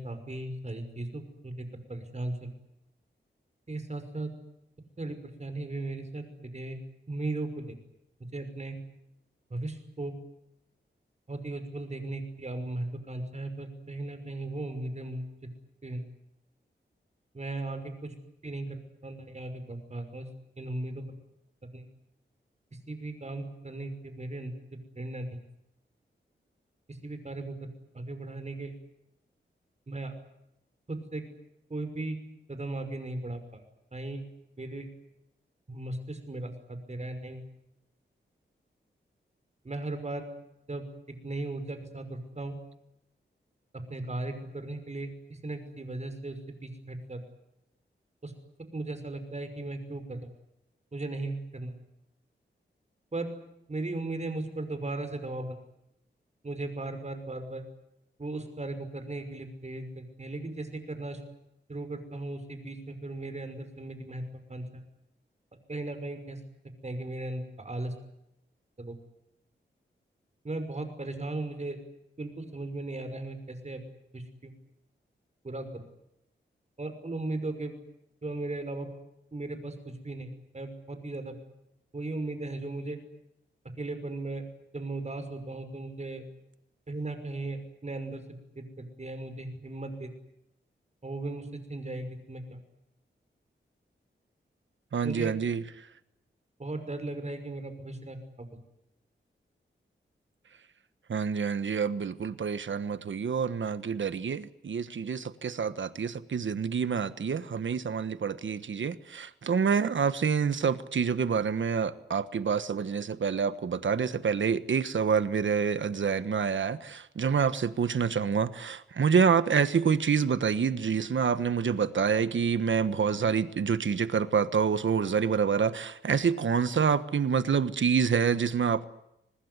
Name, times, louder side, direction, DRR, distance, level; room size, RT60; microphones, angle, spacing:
voice 1, 0.0-2.5 3.7-4.3 5.0-6.8 7.1-7.8 8.3-8.8 9.5-10.1 11.3-15.5 15.8-16.0 17.3-18.1 18.4-20.3 20.6-21.1 21.7-21.8 22.9-25.4 27.0-27.6 27.9-28.8 29.9-30.1 30.9-31.2 31.7-32.2 32.5-33.6 33.9-34.2 34.6-34.9 35.7-37.4 39.6-40.3 40.7-42.6 43.9-47.2 48.2-48.3 48.7-50.3 50.9-51.8 53.1-53.3 53.7-55.6 56.4-57.6 58.2-61.2 61.7-64.2 64.5-64.8 65.7-66.4 66.8-67.9 68.8-69.0 70.4-71.8 72.2-73.8 74.1-74.5 75.4-75.9 76.8-77.7 78.2-78.9 79.3-81.4 81.9-83.0 83.8-84.4 84.7-86.2 86.9-88.2 88.6-90.1 91.0-92.6 95.0-95.3 96.6-98.5, right 2 dB, 35° right, 8 dB, 5.8 m, -37 dB
voice 2, 94.9-95.6 101.1-128.8, right 6 dB, 80° right, 13 dB, 1.3 m, -27 dB
25.5 x 20.5 x 9.7 m, 0.83 s
wide cardioid pair, 90°, 20 cm